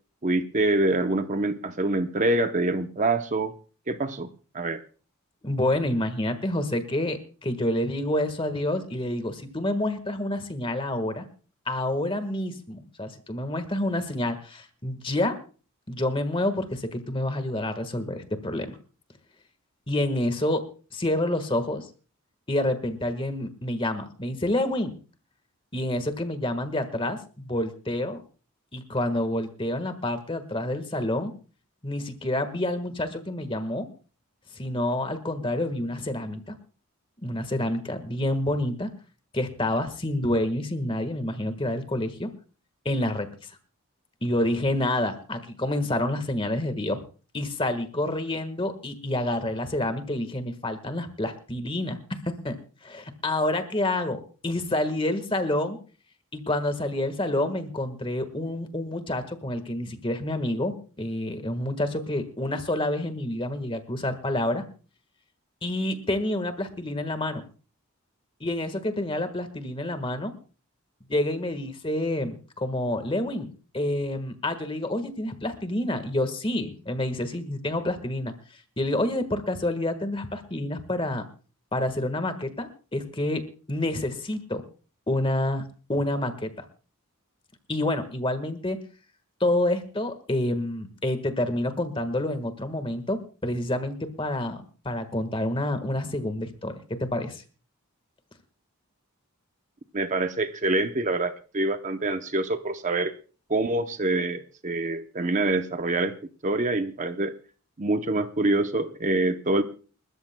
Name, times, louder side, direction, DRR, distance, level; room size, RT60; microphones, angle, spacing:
voice 1, 0.2-3.5 3.9-4.3 4.5-4.8 99.9-103.1 103.5-106.1 106.4-107.3 107.8-109.6, right 2 dB, 35° right, 8 dB, 0.7 m, -25 dB
voice 2, 5.4-11.2 11.7-15.4 15.9-18.8 19.9-20.6 20.9-21.9 22.5-24.9 25.7-28.2 28.7-31.3 31.8-33.9 34.5-36.5 37.2-38.9 39.3-42.3 42.8-43.3 44.2-47.0 47.3-52.6 52.8-55.8 56.3-64.6 65.6-67.4 68.4-70.3 71.1-73.5 73.7-78.3 78.8-81.2 81.7-84.6 85.1-85.6 85.9-86.6 87.7-88.8 89.4-97.4, left 1 dB, 25° left, 9 dB, 1.5 m, -28 dB
29.0 x 13.5 x 2.2 m, 0.37 s
head